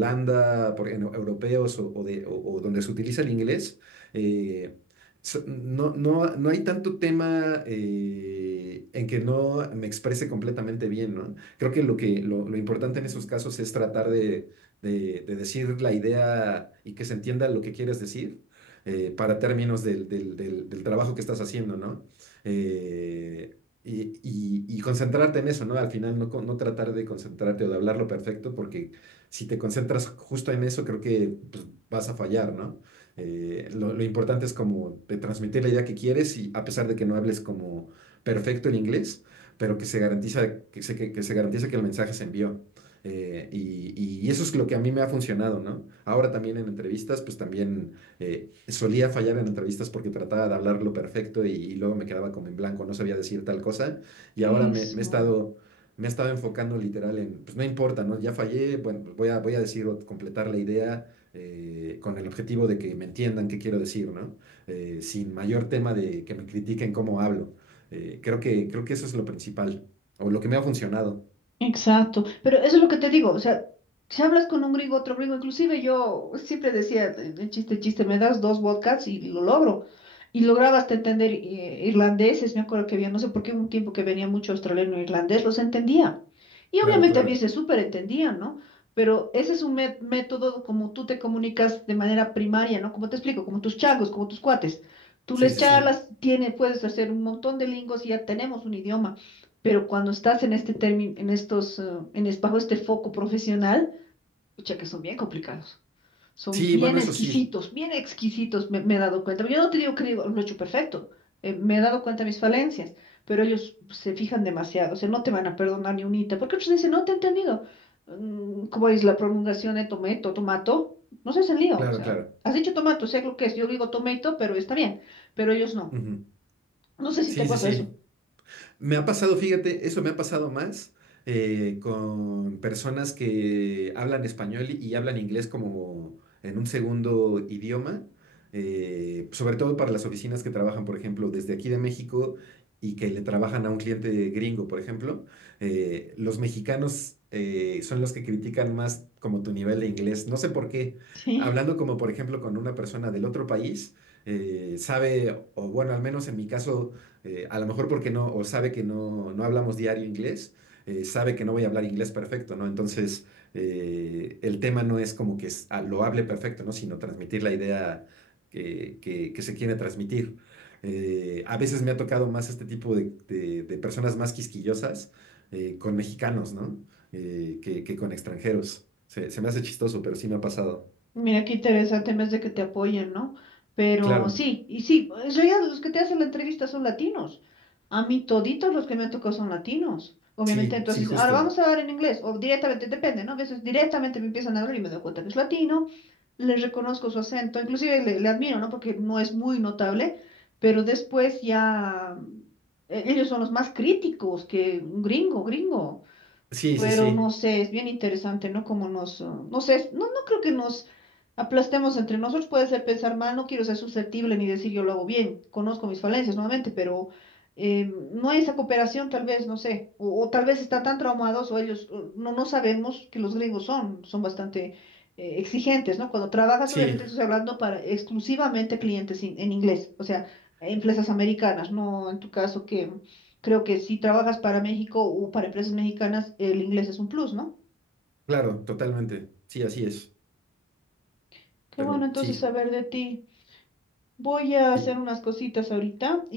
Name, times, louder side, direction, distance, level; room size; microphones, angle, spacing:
voice 1, 0.0-4.7 5.2-14.4 14.8-23.5 23.8-42.6 43.0-55.5 56.0-61.1 61.3-69.8 70.2-71.2 86.8-87.3 95.4-95.8 106.5-107.4 121.8-122.3 125.9-126.2 127.3-127.8 128.5-130.9 131.3-136.1 136.4-138.0 138.5-142.6 142.8-153.9 154.3-168.0 168.5-176.8 177.1-178.8 179.1-180.8 184.0-184.4 190.5-191.4 206.5-207.2 226.7-227.0 238.3-239.2 239.5-240.0 241.8-242.4 244.8-244.9, right 3 dB, 45° right, 0.4 m, -28 dB
voice 2, 54.4-55.2 71.6-73.6 74.1-79.8 80.0-86.1 86.5-88.5 89.0-99.4 99.6-103.8 104.7-105.7 106.4-111.0 111.4-112.9 113.3-116.2 116.5-117.6 118.1-120.8 121.2-122.1 122.4-125.9 127.0-127.8 151.3-151.5 181.2-183.3 183.8-187.3 187.9-190.1 190.4-195.8 196.4-200.1 200.6-202.4 202.9-205.9 206.8-210.8 211.5-217.0 217.6-224.7 225.2-230.4 230.6-233.0 233.4-237.5 241.8-243.2 244.2-246.3, left 2 dB, 25° left, 0.4 m, -24 dB
4.4 x 2.3 x 2.5 m
head